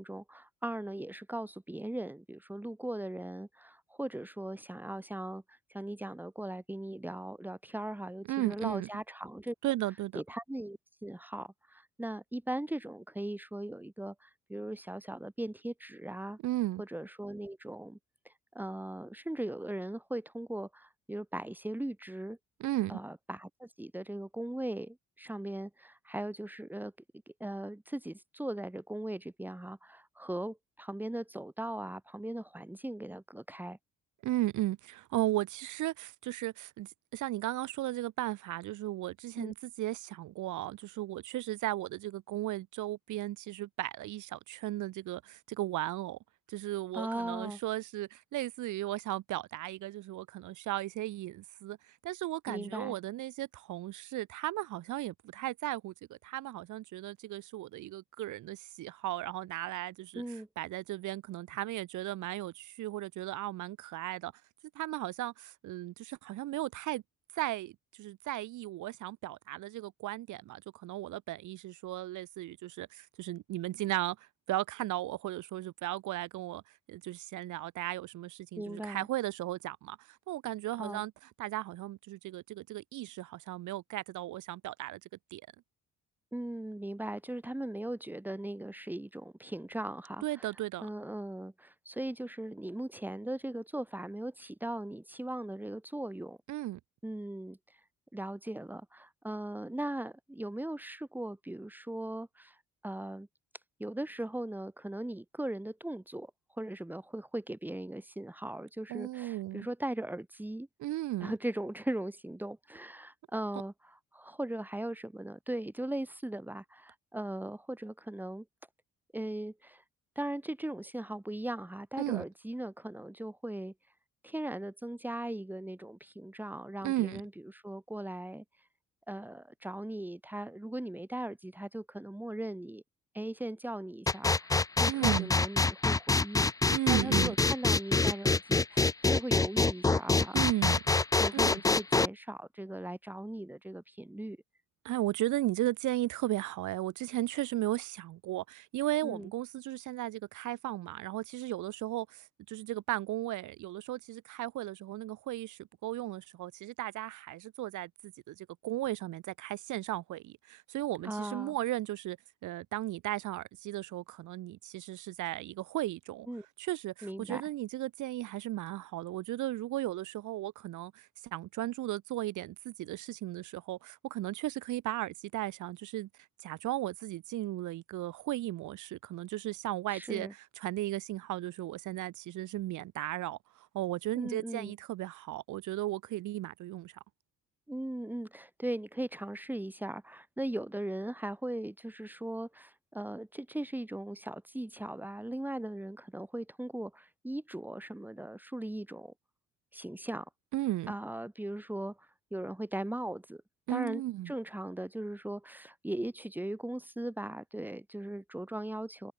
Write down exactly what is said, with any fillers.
中。二呢，也是告诉别人，比如说路过的人，或者说想要像像你讲的过来跟你聊聊天儿哈，尤其是唠嗯嗯，家常这种，对的对的。给他们一个信号。那一般这种可以说有一个，比如小小的便贴纸啊，嗯。或者说那种呃，甚至有的人会通过比如摆一些绿植，嗯。呃，把自己的这个工位上边还有就是呃，给给呃，自己坐在这工位这边哈，和旁边的走道啊，旁边的环境给它隔开。嗯嗯，哦，我其实就是像你刚刚说的这个办法，就是我之前嗯。自己也想过哦，就是我确实在我的这个工位周边，其实摆了一小圈的这个这个玩偶。就是我可能哦。说是类似于我想表达一个就是我可能需要一些隐私，但是我感觉我明白。的那些同事，他们好像也不太在乎这个，他们好像觉得这个是我的一个个人的喜好，然后拿来就是嗯。摆在这边，可能他们也觉得蛮有趣，或者觉得，啊，蛮可爱的。就是他们好像嗯，就是好像没有太在就是在意我想表达的这个观点吧，就可能我的本意是说类似于就是就是你们尽量不要看到我，或者说是不要过来跟我就是闲聊，大家有什么事情就是开明白。会的时候讲嘛。那我感觉好好。像大家好像就是这个这个这个意识好像没有 get 到我想表达的这个点。嗯，明白，就是他们没有觉得那个是一种屏障哈。对的对的。嗯嗯，所以就是你目前的这个做法没有起到你期望的这个作用。嗯。嗯，了解了。呃，那有没有试过，比如说，呃，有的时候呢，可能你个人的动作或者什么会会给别人一个信号儿，就是比如哦。说戴着耳机，嗯。这种这种行动。哦。呃，或者还有什么呢？对，就类似的吧。呃，或者可能呃，当然这这种信号不一样哈，戴着嗯。耳机呢，可能就会天然地增加一个那种屏障，让别嗯。人比如说过来，呃，找你，他如果你没戴耳机，他就可能默认你，诶，现在叫你一下儿，立刻就能你会回应。但他如果看到你戴着耳机，他就会犹豫一下儿哈，嗯。所以可能就会减少这个来找你的这个频率。哎，我觉得你这个建议特别好哎，我之前确实没有想过。因为我们嗯。公司就是现在这个开放嘛，然后其实有的时候就是这个办公位，有的时候其实开会的时候，那个会议室不够用的时候，其实大家还是坐在自己的这个工位上面在开线上会议。所以我们其实啊。默认就是，呃，当你戴上耳机的时候，可能你其实是在一个会议中。嗯，确实，我觉得明白。你这个建议还是蛮好的，我觉得如果有的时候我可能想专注地做一点自己的事情的时候，我可能确实可以把耳机戴上，就是假装我自己进入了一个会议模式，可能就是向外界是。传递一个信号，就是我现在其实是免打扰。哦，我觉得你这个建议嗯嗯。特别好，我觉得我可以立马就用上。嗯嗯，对，你可以尝试一下儿。那有的人还会就是说呃，这这是一种小技巧吧，另外的人可能会通过衣着什么的树立一种形象。嗯。啊，比如说有人会戴帽子，当然嗯。正常的就是说也也取决于公司吧，对，就是着装要求。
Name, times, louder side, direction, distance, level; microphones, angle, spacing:
voice 1, 0.0-9.5 10.1-16.4 16.8-18.0 18.2-22.4 22.9-26.9 27.4-33.8 39.4-39.5 46.9-47.6 52.5-53.0 60.1-60.5 78.6-79.1 80.8-81.0 86.3-90.5 90.8-96.4 97.0-97.6 98.1-102.6 102.8-103.3 103.8-106.3 106.6-110.7 111.2-118.4 119.1-119.8 120.1-123.7 124.2-128.4 129.1-132.8 133.1-140.4 141.2-144.4 149.0-149.3 161.0-161.6 166.3-166.4 167.0-167.4 179.9-180.3 184.1-184.7 187.7-199.1 199.7-200.2 200.9-203.4 203.7-209.1, right 1 dB, 5° right, 6.6 m, -39 dB
voice 2, 8.3-8.9 9.6-10.2 16.4-16.8 22.6-23.0 34.2-46.2 46.5-60.2 60.6-64.3 64.7-67.0 67.3-76.6 76.9-81.1 81.4-85.0 85.3-85.4 90.2-90.9 96.5-96.8 108.9-109.7 110.8-111.3 122.0-122.2 126.8-127.2 134.9-135.3 136.7-137.3 140.3-140.8 141.3-141.6 144.8-162.2 162.4-166.3 166.6-176.1 176.4-187.0 200.5-200.9 203.7-204.3, right 15 dB, 85° right, 1.3 m, -36 dB
sound 1, 134.1-142.1, left 3 dB, 10° left, 0.5 m, -25 dB
cardioid pair, 140°, 29 cm